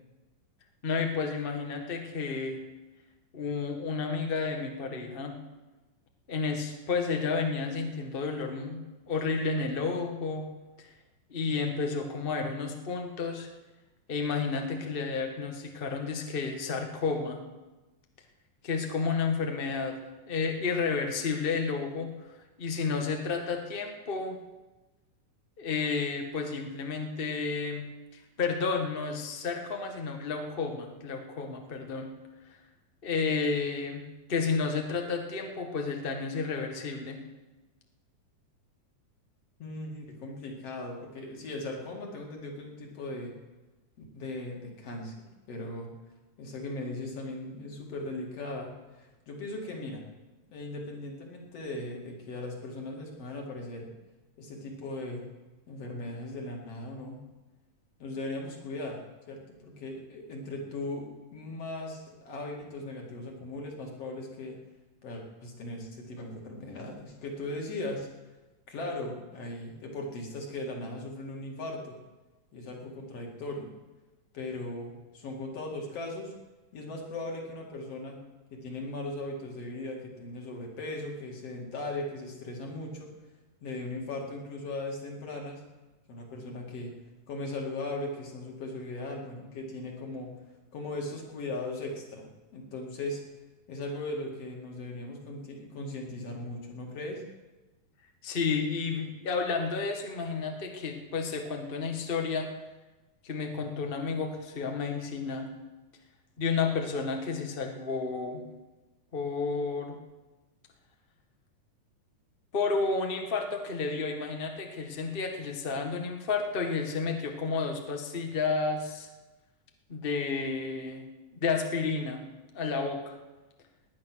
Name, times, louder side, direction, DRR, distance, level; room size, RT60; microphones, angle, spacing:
voice 1, 0.8-2.6 3.3-5.3 6.3-8.8 9.1-10.5 10.8-10.9 11.3-13.5 14.1-17.4 18.6-20.0 20.3-22.1 22.6-24.4 25.6-27.9 28.1-32.1 33.0-34.0 34.3-37.2 98.2-102.5 103.2-105.5 106.4-108.4 109.1-109.9 112.5-119.1 119.9-121.1 121.4-122.2 122.5-123.2, left 4 dB, 75° left, 3 dB, 0.5 m, -31 dB
voice 2, 39.6-43.4 44.1-45.2 45.5-45.9 46.4-50.0 50.5-53.9 54.4-55.2 55.7-57.2 58.0-59.0 59.3-64.6 65.0-68.1 68.7-72.0 72.5-73.7 74.3-76.3 76.7-78.2 78.5-83.1 83.6-85.6 86.1-86.9 87.3-90.3 90.7-92.3 92.5-93.2 93.7-97.2, left 2 dB, 50° left, 0 dB, 3.1 m, -38 dB
18.5 x 10.5 x 6.2 m, 1.1 s
omnidirectional pair, 3.6 m